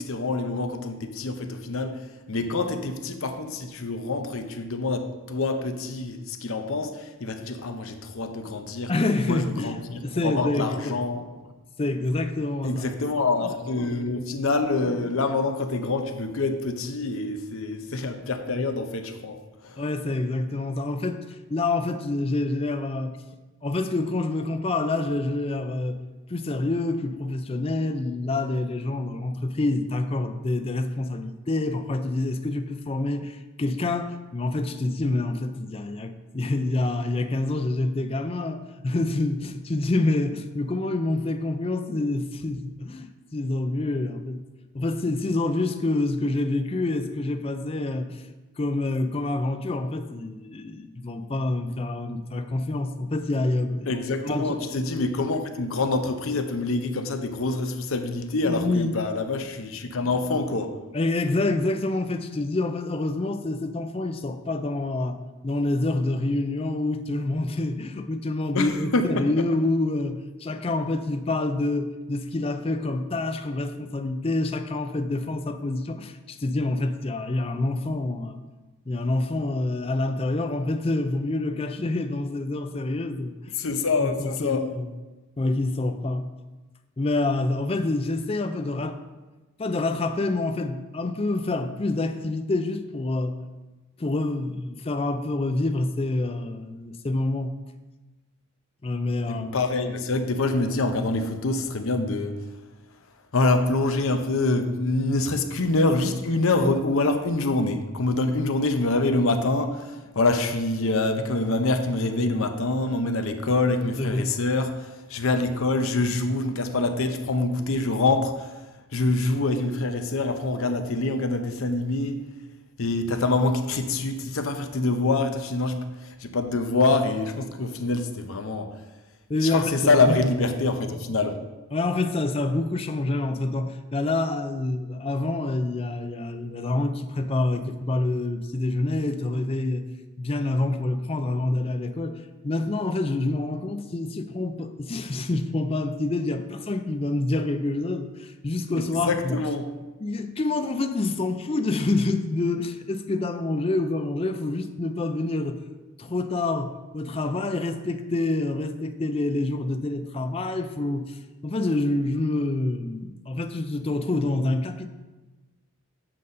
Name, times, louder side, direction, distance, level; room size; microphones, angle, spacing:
voice 1, 0.0-8.9 9.2-11.3 12.6-19.8 53.9-60.8 68.5-69.5 83.6-84.7 99.3-102.4 103.3-118.6 118.9-122.2 122.8-128.8 129.4-131.4 148.8-149.7, left 3 dB, 65° left, 0.7 m, -26 dB
voice 2, 8.9-11.0 11.8-12.9 18.5-18.6 19.8-23.2 23.6-26.0 26.3-44.4 44.7-48.3 48.6-54.6 58.4-59.0 60.9-78.4 78.9-83.3 84.0-84.9 85.4-86.3 87.0-89.0 89.6-93.4 94.0-97.6 98.8-99.9 113.9-114.4 129.3-130.3 131.7-139.9 140.2-149.4 150.0-155.6 156.0-164.9, left 2 dB, 25° left, 0.4 m, -27 dB
7.5 x 4.0 x 6.4 m
head